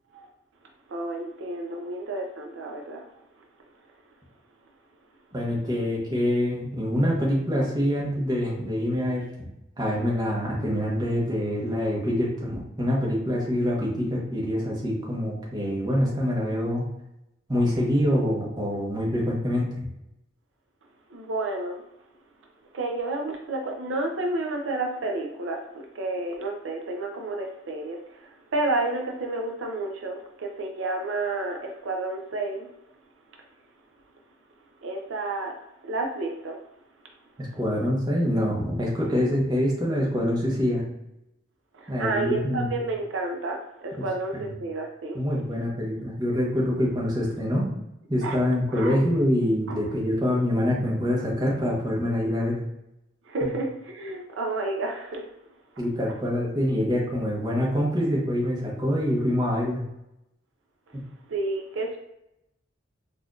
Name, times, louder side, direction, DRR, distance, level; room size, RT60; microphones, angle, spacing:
voice 1, 0.9-3.0 21.1-21.8 22.7-32.7 34.8-35.5 35.8-36.6 41.7-45.2 48.2-48.3 48.7-48.9 53.3-55.2 61.3-62.0, right 2 dB, 80° right, 1 dB, 0.5 m, -30 dB
voice 2, 5.3-9.2 9.8-16.8 17.5-19.8 37.4-40.8 41.9-42.7 44.0-44.1 44.3-44.5 45.1-47.6 48.1-52.6 53.4-53.5 55.8-59.8 60.9-61.0, equal, 20° right, -4 dB, 1.0 m, -25 dB
4.2 x 2.6 x 2.4 m, 0.86 s
head